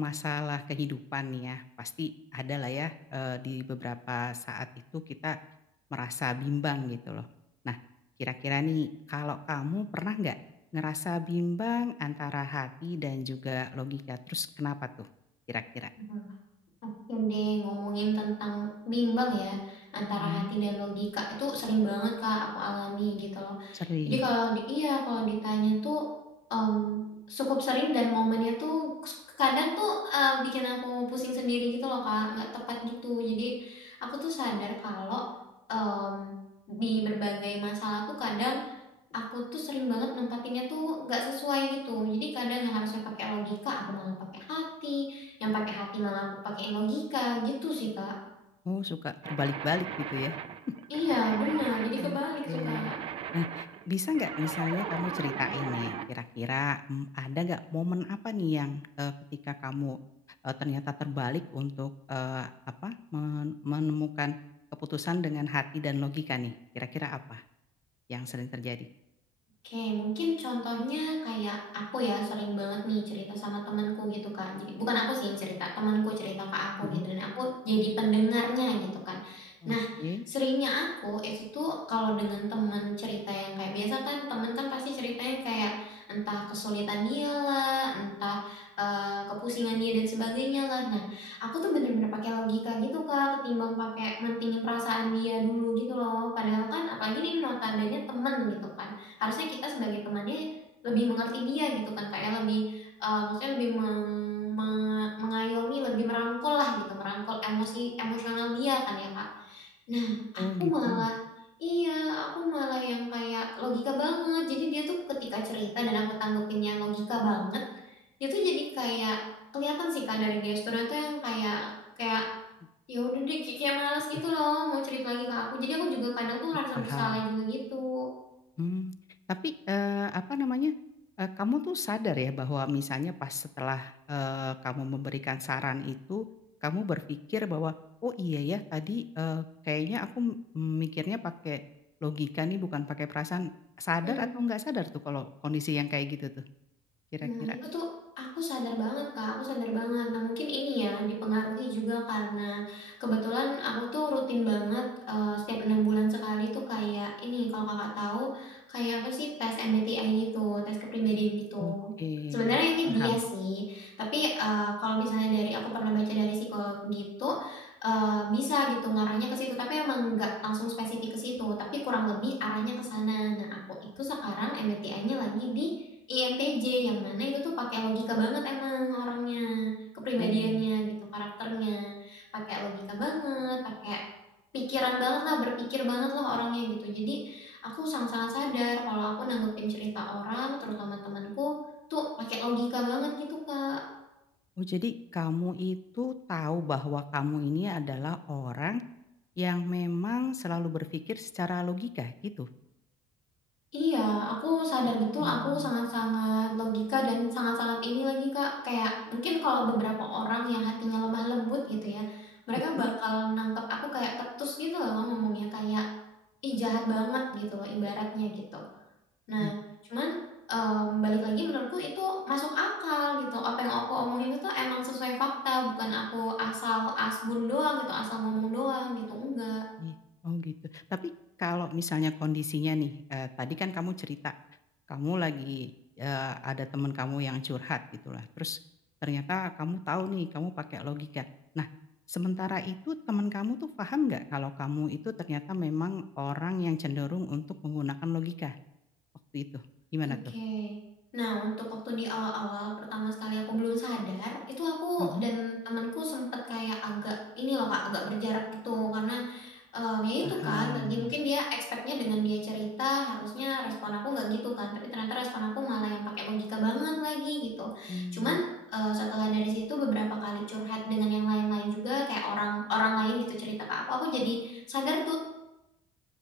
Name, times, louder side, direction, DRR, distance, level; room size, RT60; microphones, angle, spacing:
voice 1, 0.0-4.7 4.9-5.4 5.9-7.3 7.6-7.8 8.2-10.4 10.7-15.1 15.5-15.9 20.1-20.5 23.7-24.2 48.7-50.4 52.0-52.2 52.5-52.9 53.3-59.1 59.4-60.0 60.4-62.5 62.8-64.4 64.9-67.4 68.1-68.9 76.8-77.1 79.6-80.2 110.4-111.1 124.1-124.2 126.7-127.2 128.6-128.9 129.3-130.7 131.2-136.3 136.6-137.7 138.0-141.6 142.0-143.5 143.8-146.3 147.1-147.6 161.6-162.6 162.8-163.2 180.2-180.7 194.6-198.8 199.4-202.5 205.2-205.7 212.8-212.9 219.4-219.5 229.8-229.9 230.2-231.1 231.4-234.3 234.9-238.6 239.0-241.3 241.5-241.7 242.1-248.6 249.3-249.6 249.9-250.2 255.0-255.3 260.2-261.1 267.9-268.4, left 5 dB, 25° left, 14 dB, 0.5 m, -33 dB
voice 2, 16.8-26.1 26.5-35.3 35.7-36.3 36.7-38.8 39.1-48.1 50.9-52.9 68.3-68.4 69.6-100.5 100.8-111.2 111.6-117.6 118.2-119.2 119.5-121.7 122.0-122.3 122.9-128.1 144.0-144.3 147.2-147.8 148.2-161.9 162.3-173.6 174.0-179.7 180.0-184.0 184.5-191.5 191.9-193.8 203.7-215.8 216.4-218.6 219.3-219.6 219.9-220.2 220.5-229.6 250.0-250.8 251.1-275.2, equal, 80° left, -4 dB, 3.0 m, -31 dB
sound 1, 49.2-56.1, right 9 dB, 50° right, 0.4 m, -38 dB
7.3 x 5.0 x 6.1 m, 0.91 s
supercardioid pair, 90°, 12 cm